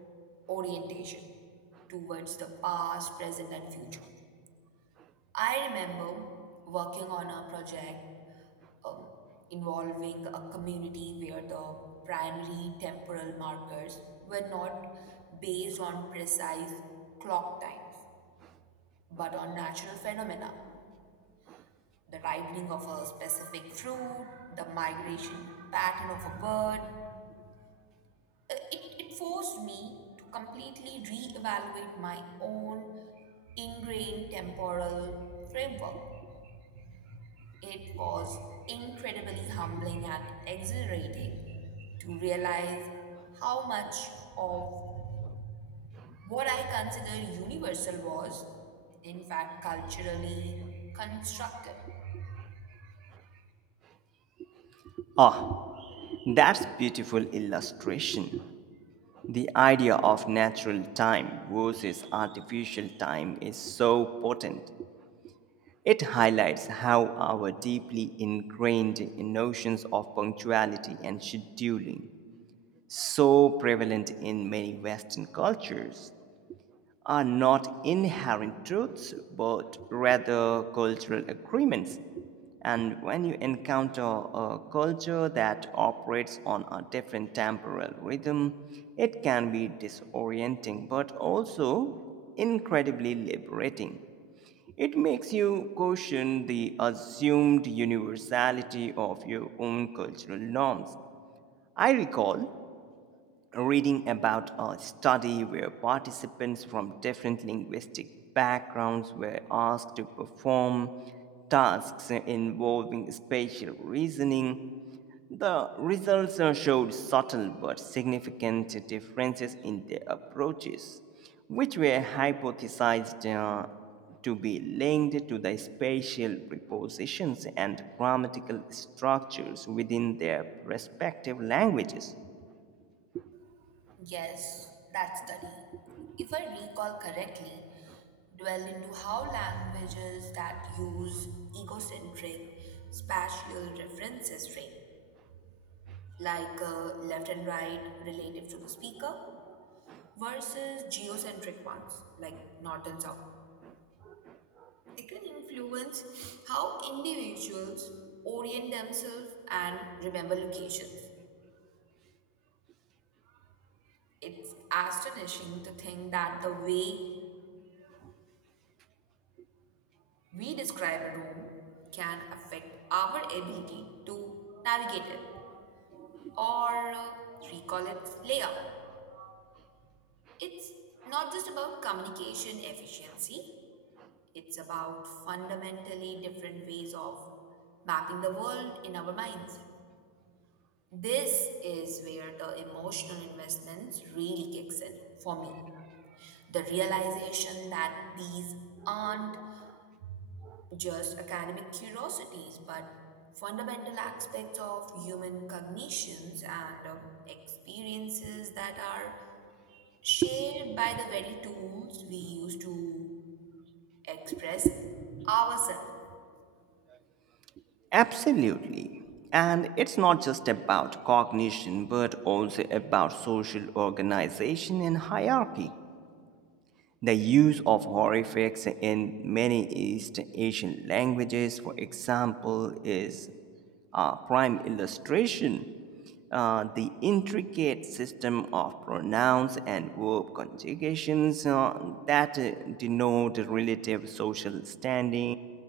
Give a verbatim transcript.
orientation towards the past, present, and future. I remember working on a project um, involving a community where the primary temporal markers were not based on precise clock times, but on natural phenomena, the ripening of a specific fruit, the migration pattern of a bird. Uh, It, it forced me to completely reevaluate my own ingrained temporal framework. It was incredibly humbling and exhilarating to realize how much of what I consider universal was, in fact, culturally constructed. Ah, that's beautiful illustration. The idea of natural time versus artificial time is so potent. It highlights how our deeply ingrained notions of punctuality and scheduling, so prevalent in many Western cultures, are not inherent truths but rather cultural agreements. And when you encounter a culture that operates on a different temporal rhythm, it can be disorienting but also incredibly liberating. It makes you question the assumed universality of your own cultural norms. I recall reading about a study where participants from different linguistic backgrounds were asked to perform tasks involving spatial reasoning. The results uh, showed subtle but significant differences in their approaches, which were hypothesized uh, to be linked to the spatial prepositions and grammatical structures within their respective languages. Yes, that study, if I recall correctly, dwell into how languages that use egocentric spatial references frame, like uh, left and right relative to the speaker, versus geocentric ones, like north and south. It can influence how individuals orient themselves and remember locations. It's astonishing to think that the way we describe a room can affect our ability to navigate it or uh, recall its layout. It's not just about communication efficiency, it's about fundamentally different ways of mapping the world in our minds. This is where the emotional investments really kicks in for me. The realization that these aren't just academic curiosities, but fundamental aspects of human cognitions and um, experiences that are shared by the very tools we use to express ourselves. Absolutely. And it's not just about cognition, but also about social organization and hierarchy. The use of horrifics in many East Asian languages, for example, is a prime illustration. Uh, the intricate system of pronouns and verb conjugations uh, that uh, denote relative social standing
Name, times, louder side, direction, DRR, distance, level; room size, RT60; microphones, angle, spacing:
voice 1, 0.5-1.3 1.9-4.1 5.3-6.3 6.7-8.1 8.8-9.1 9.5-16.8 17.2-17.8 19.1-20.6 22.1-27.2 28.5-35.3 35.5-36.2 36.7-43.0 43.3-45.3 46.2-48.5 49.0-53.1 134.0-135.6 136.2-138.0 138.3-144.8 146.2-149.3 150.2-153.2 155.0-157.9 158.2-160.9 164.2-167.1 167.8-168.0 170.3-171.6 171.9-179.3 180.4-180.7 181.0-183.5 184.3-187.2 187.8-189.6 190.9-195.6 196.2-198.6 198.8-199.7 200.1-200.2 200.7-202.9 203.4-209.2 209.7-213.1 214.0-214.7 215.2-215.9, right 9 dB, 60° right, 5 dB, 2.6 m, -37 dB
voice 2, 55.2-58.5 59.2-64.6 65.8-72.0 72.9-76.1 77.0-79.6 79.9-81.9 82.2-82.3 82.6-88.5 89.0-91.9 92.4-94.0 94.8-100.8 101.8-102.5 103.5-108.1 108.4-110.9 111.5-114.6 115.3-121.0 121.5-123.7 124.2-132.1 135.9-136.2 149.9-150.0 153.6-153.7 154.1-154.4 154.9-155.0 176.0-176.1 200.4-200.6 214.3-214.7 215.1-215.3 217.9-218.9 219.3-225.7 227.0-233.3 233.9-235.7 236.3-245.4, right 11 dB, 40° right, 16 dB, 0.9 m, -29 dB
22.0 x 22.0 x 8.1 m, 2.2 s
hypercardioid pair, 95°, 0 cm